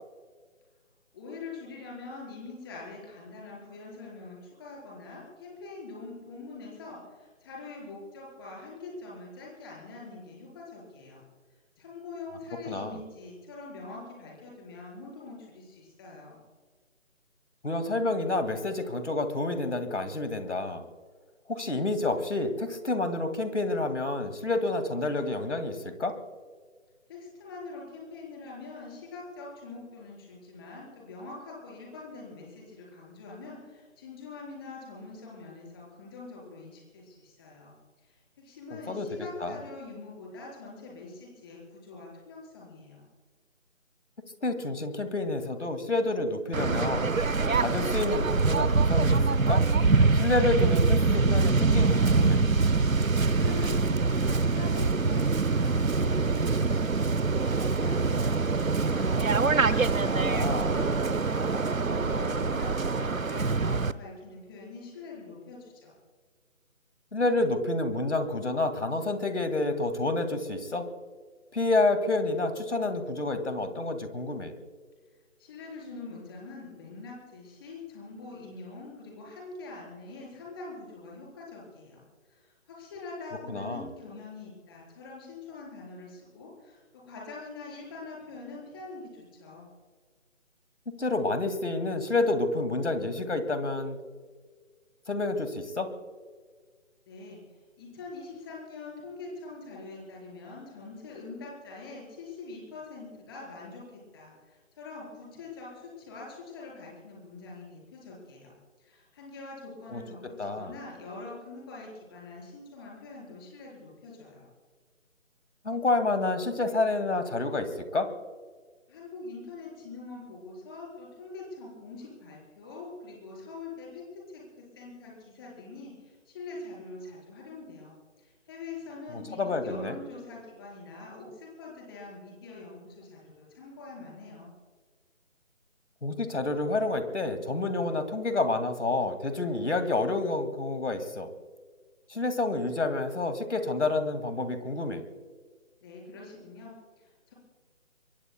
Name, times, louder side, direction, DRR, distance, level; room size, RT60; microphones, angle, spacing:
voice 1, 1.1-11.2 11.8-16.4 27.1-37.8 38.0-43.0 53.3-59.2 59.5-65.9 75.4-89.7 97.1-114.5 118.9-134.5 145.8-147.3, left 3 dB, 20° left, -2 dB, 4.0 m, -44 dB
voice 2, 12.7-13.0 17.6-20.8 21.5-26.2 38.9-39.1 39.4-39.6 44.4-47.1 47.5-49.2 49.5-49.6 50.1-52.4 60.1-60.7 67.1-70.9 71.5-74.5 83.5-83.9 91.0-94.0 95.1-95.9 109.9-110.0 110.4-110.7 115.6-118.1 129.1-129.9 136.0-141.3 142.1-145.0, left 2 dB, 60° left, 9 dB, 2.2 m, -29 dB
Waves surf, 46.5-63.9, right 4 dB, 90° right, 0.8 m, -24 dB
25.5 x 22.5 x 2.2 m, 1.5 s
figure-of-eight pair, 155°, 39 cm